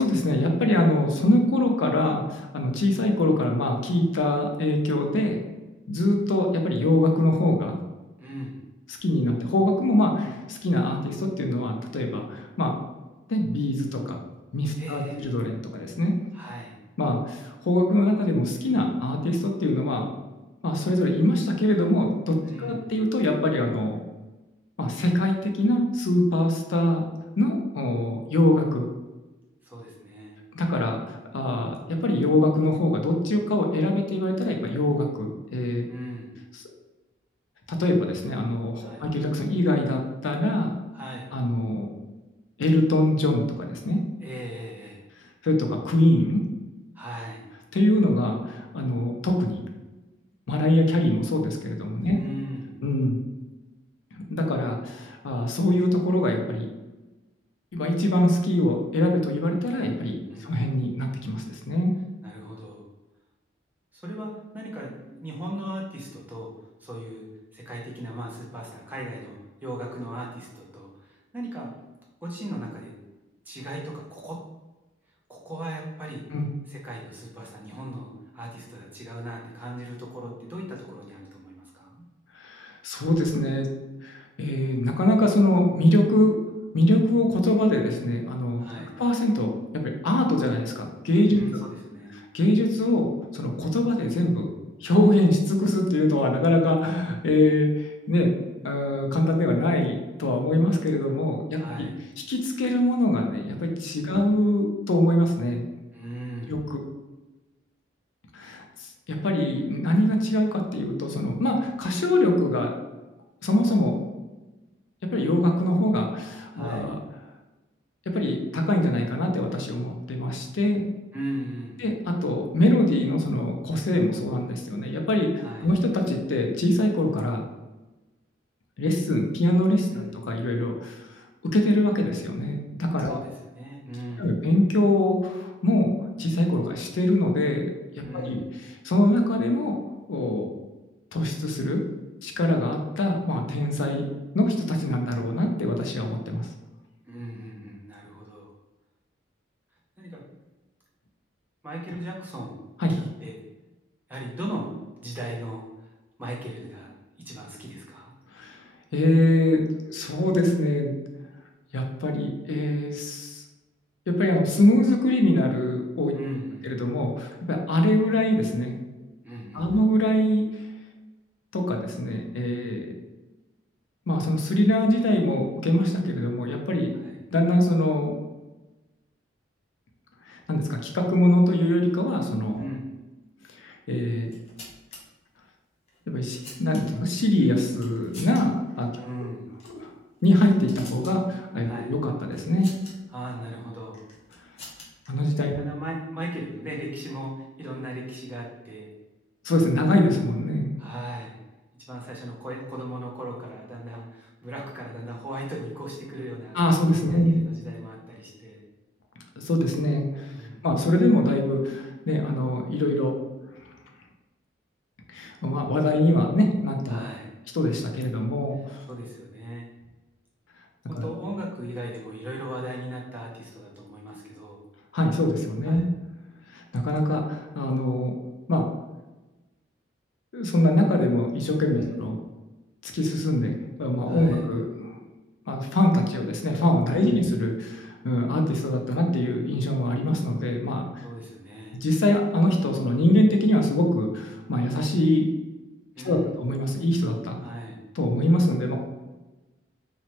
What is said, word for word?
そうですね、やっぱりあの、その頃から、あの、小さい頃から、まあ、聞いた影響で、ずっとやっぱり洋楽の方が好きになって、邦楽も、まあ、好きなアーティストっていうのは、例えば、まあ、ね、ビーズとか、ミスター・チルドレンとかですね。まあ、邦楽の中でも好きなアーティストっていうのは、まあ、それぞれいましたけれども、どっちかっていうとやっぱりあの、まあ、世界的なスーパースターの、お洋楽。だから、ああ、やっぱり洋楽の方がどっちかを選べって言われたらやっぱ洋楽。ええ、す例えばですね、あの、マイケル・ジャクソン以外だったら、あの、エルトン・ジョンとかですね。それとかクイーンっていうのが、あの、特にマライア・キャリーもそうですけれどもね。うん。だから、ああ、そういうところがやっぱり、今一番好きを選べと言われたら、やっぱりその辺になってきますですね。うん。そうですね。ええ、なかなかその魅力魅力を言葉でですね、あの、ひゃくパーセントやっぱりアートじゃないですか。芸術芸術をその言葉で全部表現し尽くすっていうのはなかなか、ええ、ね、ああ、簡単ではないとは思いますけれども、やっぱり引きつけるものがね、やっぱり違うと思いますね。よく。やっぱり何が違うかっていうと、その、まあ、歌唱力がそもそもやっぱり洋楽の方が、ああ、やっぱり高いんじゃないかなって私思ってまして、で、あとメロディーのその個性もそうなんですよね。やっぱりあの人たちって小さい頃からレッスンピアノレッスンとか色々受けてるわけですよね。だから、多分勉強も小さい頃からしてるので、やっぱりその中でも、お突出する力があった、まあ、天才の人たちなんだろうなって私は思ってます。はい。ええ、そうですね。やっぱり、ええ、すやっぱりあの、スムーズクリミナルを言ったけれども、やっぱりあれぐらいですね。あのぐらいとかですね、ええ、まあ、そのスリラー時代も受けましたけれども、やっぱりだんだんそのなんですか、企画ものというよりかは、その、ええやっぱり、しなんていうの、シリアスな、あ、曲に入っていった方が、あい良かったですね。あの時代そうですね、長いですもんね。ああ、そうですね。そうですね。まあ、それでもだいぶね、あの、色々ま、話題にはね、なった人でしたけれども。だからはい、そうですよね。なかなかあの、まそんな中でも一生懸命その、突き進んで、あ、ま、音楽、ま、ファンたちをですね、ファンを大事にする、うん、アーティストだったなっていう印象もありますので、まあ、実際あの人、その人間的にはすごく、ま、優しい人だったと思います。いい人だったと思いますので、ま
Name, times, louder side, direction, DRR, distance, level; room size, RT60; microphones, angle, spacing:
voice 1, 0.0-5.4 5.9-7.8 9.0-12.7 13.3-14.2 14.5-16.1 17.0-20.1 20.6-24.0 24.8-27.1 27.4-28.9 30.5-35.9 37.7-40.8 41.3-41.9 42.6-44.0 45.4-46.4 47.7-49.6 50.5-52.2 52.8-53.2 54.3-56.7 57.7-61.9 76.3-76.5 82.4-83.7 84.0-86.4 86.7-88.6 89.0-91.4 92.3-94.5 94.8-98.3 98.6-101.9 102.3-105.7 106.5-106.8 108.3-112.7 113.4-114.0 115.1-116.9 118.1-120.8 121.8-127.4 128.8-131.0 131.4-133.2 134.2-135.9 136.2-138.4 138.8-139.8 140.1-140.5 141.1-141.8 142.2-144.1 144.3-146.5 152.8-152.9 158.3-158.6 158.9-160.9 161.7-163.4 164.1-166.1 166.6-168.8 169.5-170.5 171.5-172.9 174.1-176.9 177.3-178.1 180.3-182.6 183.6-184.3 186.1-188.9 189.7-189.9 190.2-192.7 195.1-195.6 199.4-200.7 206.5-207.4 209.4-210.3 210.6-213.2 215.1-217.0 217.5-218.8 221.0-221.1 224.9-225.8 226.5-228.1 228.5-228.7 230.3-232.2 232.8-233.5 233.8-234.9 235.5-241.0 241.7-245.3 246.0-247.4 248.0-248.8, left 1 dB, 85° left, 3 dB, 0.5 m, -23 dB
voice 2, 8.2-8.6 14.8-15.4 16.3-16.8 22.4-22.9 29.6-30.4 35.9-36.4 38.8-39.1 40.9-41.3 44.2-45.1 46.9-47.5 52.0-52.8 60.3-60.6 62.2-62.9 63.9-66.5 66.8-67.3 67.5-71.7 72.2-72.9 73.4-74.4 75.3-76.2 76.7-82.0 88.6-89.0 91.3-92.2 101.5-102.0 104.0-104.2 105.9-106.6 116.5-117.0 121.1-121.8 125.4-125.7 129.9-130.1 133.0-134.3 138.0-138.4 147.1-148.5 150.0-150.2 151.6-152.6 152.9-153.4 154.1-154.7 155.0-155.9 156.2-157.0 157.2-158.1 166.1-166.7 169.2-169.8 176.9-177.2 182.6-182.9 188.9-189.5 191.6-191.9 193.1-194.0 195.5-198.9 200.8-201.4 201.9-206.6 207.1-208.6 210.3-210.7 216.9-217.3 218.9-219.7 220.9-224.6 225.6-225.8 231.8-232.0 234.1-234.5 237.0-237.2 241.0-241.8 245.9-246.3 247.4-247.8, right 1 dB, 10° right, -3 dB, 0.5 m, -37 dB
sound 1, 184.2-185.0 185.9-187.1 187.7-188.4 188.7-188.8 189.5-189.8 190.2-191.2 192.3-192.9 193.9-195.1, left 2 dB, 35° left, 0.6 m, -45 dB
3.0 x 2.0 x 2.9 m, 1.1 s
head